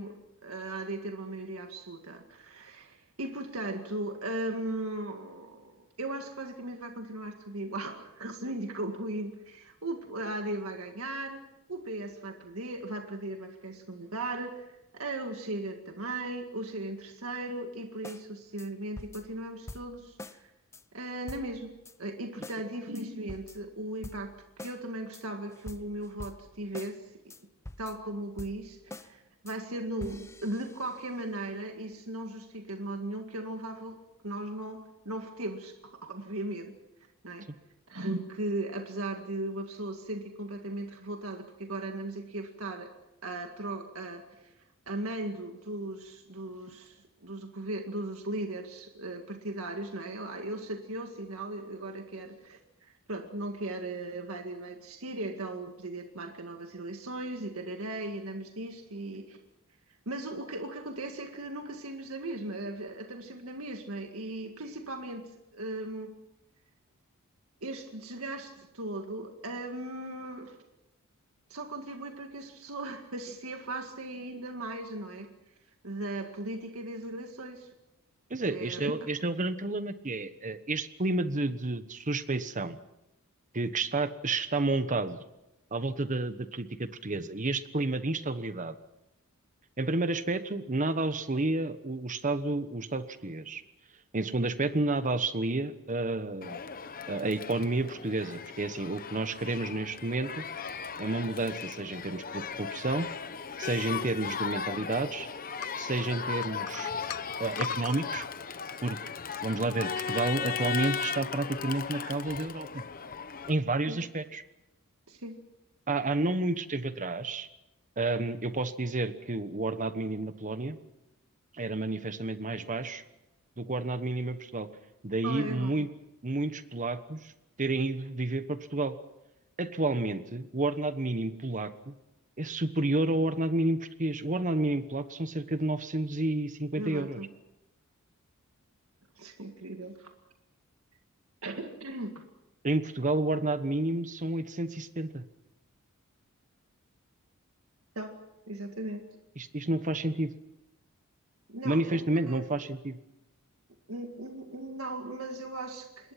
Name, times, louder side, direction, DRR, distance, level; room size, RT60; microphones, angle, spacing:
voice 1, 0.0-11.4 11.7-20.5 20.9-21.7 22.0-27.1 27.8-34.0 34.2-36.7 37.2-37.5 37.9-42.9 43.2-44.5 44.9-59.4 60.1-65.2 65.5-66.1 67.6-70.6 71.5-75.3 75.8-77.7 78.5-78.9 113.9-114.0 115.1-115.4 125.2-125.7 136.7-137.3 139.2-140.1 141.4-142.2 148.0-148.1 148.5-149.0 151.5-152.4 153.9-156.1, right 2 dB, 70° right, 4 dB, 2.0 m, -37 dB
sound 1, 18.0-18.3 18.6-18.7 19.0-20.4 20.7-20.8 21.3-22.0 22.4-22.6 23.0-24.8 25.1-27.0 27.3-29.1 29.5-29.6 29.8-31.2, left 1 dB, 15° left, 0.7 m, -46 dB
voice 2, 78.3-82.8 83.5-85.2 85.7-88.7 89.8-93.6 94.1-96.6 97.1-100.4 101.0-103.1 103.6-105.3 105.8-106.9 107.4-108.2 108.8-109.0 109.4-112.8 113.5-114.4 115.9-117.5 118.0-120.8 121.5-123.0 123.6-124.7 125.0-125.9 126.2-127.3 127.6-129.0 129.6-131.9 132.4-137.2 142.6-145.2 149.4-150.3 151.6-153.0, right 2 dB, 35° right, 11 dB, 1.2 m, -30 dB
Crowd, 96.4-113.5, left 6 dB, 40° left, 1.0 m, -37 dB
sound 2, 105.6-108.0, left 8 dB, 90° left, 0.7 m, -41 dB
26.0 x 21.0 x 5.9 m, 0.93 s
head